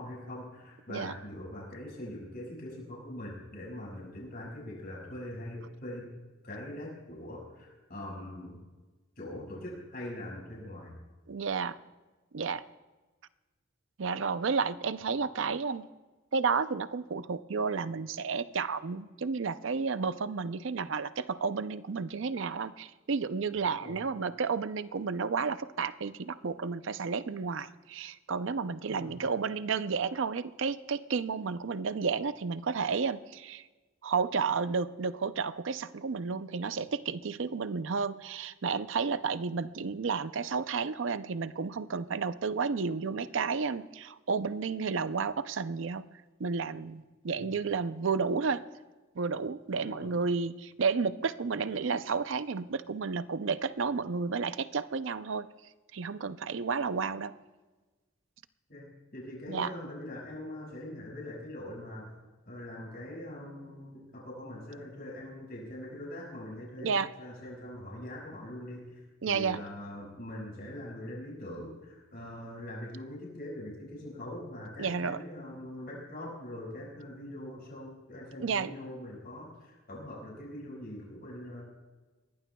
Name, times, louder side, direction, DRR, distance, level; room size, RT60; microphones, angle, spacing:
voice 1, 0.0-6.2 6.4-8.6 9.2-11.0 23.6-24.0 28.9-29.2 47.3-47.5 49.8-50.1 58.7-62.1 62.5-81.6, left 1 dB, 50° left, -3 dB, 5.5 m, -42 dB
voice 2, 11.3-11.8 12.3-12.6 14.0-15.9 16.3-33.6 34.0-46.1 46.4-48.6 49.2-55.5 55.9-57.4 59.5-59.7 66.8-67.1 69.2-69.6 74.8-75.2 78.4-78.7, right 5 dB, 65° right, 13 dB, 0.5 m, -32 dB
22.5 x 17.5 x 2.3 m, 1.2 s
head